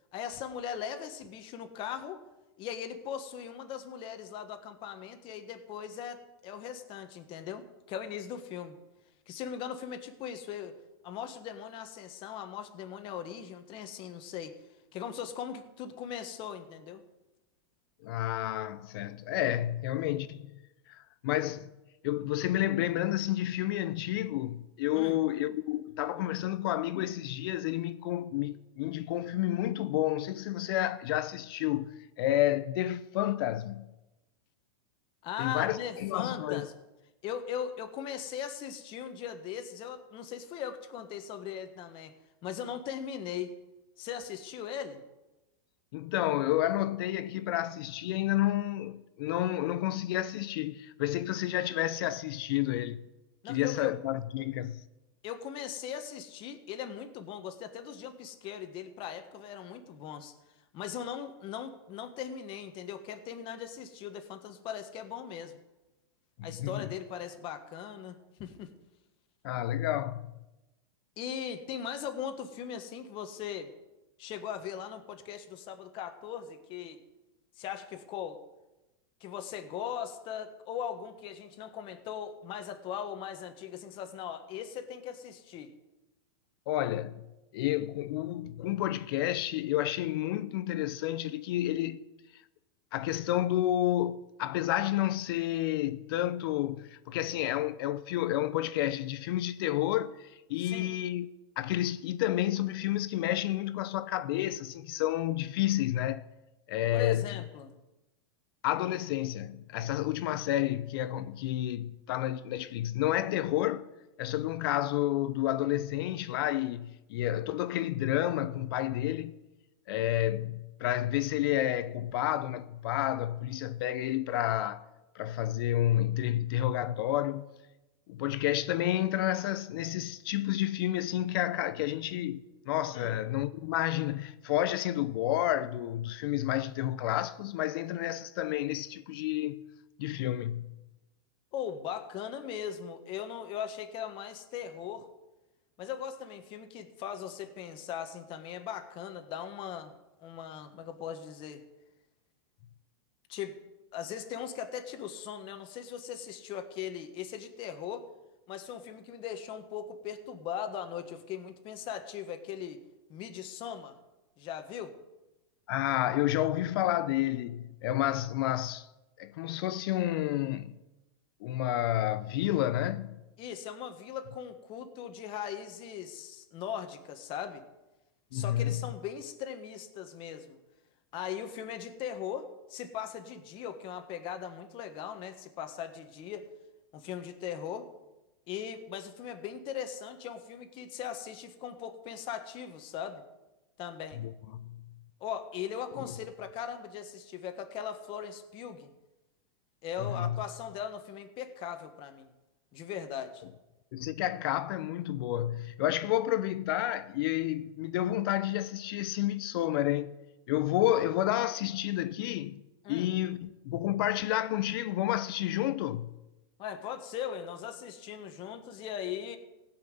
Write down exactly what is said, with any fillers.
Aí essa mulher leva esse bicho no carro e aí ele possui uma das mulheres lá do acampamento e aí depois é, é o restante, entendeu? Que é o início do filme. Que se não me engano o filme é tipo isso, eu, a morte do demônio é a ascensão, a morte do demônio é a origem, um trem assim, não sei. Que é como se fosse como que tudo começou, entendeu? Ah, certo. É, realmente. Mas eu, você me lembrando assim de filme antigo, eu, hum. eu tava conversando com um amigo esses dias, ele me, me, me indicou um filme muito bom, não sei se você já assistiu, é The Phantasm. Ah, The Phantasm. Eu, eu, eu comecei a assistir um dia desses, eu não sei se fui eu que te contei sobre ele também, mas eu não terminei. Você assistiu ele? Então, eu anotei aqui para assistir e ainda não, não, não consegui assistir. Vai ser que você já tivesse assistido ele. Não, Queria saber as dicas. Eu comecei a assistir, ele é muito bom, gostei até dos jumpscares dele, para a época eram muito bons. Mas eu não, não, não terminei, entendeu? Eu quero terminar de assistir, o The Phantasm parece que é bom mesmo. A história dele parece bacana. Ah, legal. E tem mais algum outro filme assim que você chegou a ver lá no podcast do Sábado quatorze que você acha que ficou, que você gosta, ou algum que a gente não comentou, mais atual ou mais antigo, assim, que você fala assim, não, ó, esse você tem que assistir? Olha, eu, com, com o podcast eu achei muito interessante ele que ele, a questão do, apesar de não ser tanto, porque assim, é um, é um, é um podcast de filmes de terror e, aqueles, e também sobre filmes que mexem muito com a sua cabeça, assim, que são difíceis, né? É, Por exemplo? Adolescência, essa última série que, é, que tá na Netflix, não é terror, é sobre um caso do adolescente lá e, e é todo aquele drama com o pai dele, é, para ver se ele é culpado ou não é culpado, a polícia pega ele para fazer um interrogatório. O podcast também entra nessas, nesses tipos de filme assim, que, a, que a gente, nossa, não imagina. Foge assim, do gore, do, dos filmes mais de terror clássicos, mas entra nessas também, nesse tipo de, de filme. Oh, bacana mesmo. Eu, não, eu achei que era mais terror, mas eu gosto também de filme que faz você pensar assim também, é bacana, dá uma... uma, como é que eu posso dizer, tipo, às vezes tem uns que até tira o sono, né? Eu não sei se você assistiu aquele, esse é de terror, mas foi um filme que me deixou um pouco perturbado à noite, eu fiquei muito pensativo, é aquele Midsommar, já viu? Ah, eu já ouvi falar dele, é umas, umas é como se fosse um, uma vila, né? Isso, é uma vila com culto de raízes nórdicas, sabe? Só que eles são bem extremistas mesmo. Aí o filme é de terror, se passa de dia, o que é uma pegada muito legal, né? Se passar de dia, um filme de terror. E, mas o filme é bem interessante, é um filme que você assiste e fica um pouco pensativo, sabe? Também. Ó, ele eu aconselho pra caramba de assistir, ver com aquela Florence Pugh. É, a atuação dela no filme é impecável pra mim, de verdade. Eu sei que a capa é muito boa. Eu acho que eu vou aproveitar e me deu vontade de assistir esse Midsommar, hein? Eu vou, eu vou dar uma assistida aqui hum. e vou compartilhar contigo. Vamos assistir junto? Ué, pode ser, ué. Nós assistimos juntos e aí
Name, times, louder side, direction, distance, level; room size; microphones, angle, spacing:
voice 1, 0.1-2.2 2.6-8.8 9.3-10.8 11.0-14.5 14.9-17.0 24.9-25.2 35.2-36.7 37.2-42.1 42.4-43.5 44.0-45.0 53.4-53.9 55.2-60.3 60.7-65.6 66.4-68.7 71.2-73.7 74.2-77.0 77.6-78.4 79.2-85.7 100.6-100.9 106.9-107.8 132.9-133.2 141.5-145.1 145.8-149.9 150.2-151.6 153.3-153.6 153.9-158.1 158.5-162.8 163.1-164.0 164.4-164.9 173.4-177.6 178.3-180.6 181.1-186.5 186.9-187.9 188.5-193.2 193.8-194.2 195.2-198.9 199.8-202.3 202.7-203.4 212.8-213.1 216.6-219.4, left 9 dB, 40° left, 1.4 m, -39 dB
voice 2, 18.0-20.5 20.9-21.7 22.0-33.9 35.4-36.7 45.9-53.0 53.5-54.8 66.4-66.9 69.4-70.3 86.7-87.2 87.5-92.0 92.9-101.3 101.6-106.2 106.7-107.3 108.6-113.8 114.2-119.4 119.9-124.8 125.1-127.5 128.1-139.6 140.0-140.7 165.7-168.9 169.2-170.8 171.4-173.2 178.3-178.8 194.2-194.8 200.0-200.4 203.9-210.1 210.5-212.6 212.9-216.1, left 14 dB, 60° left, 0.6 m, -30 dB
16.0 x 5.8 x 8.1 m
supercardioid pair, 135°, 14 cm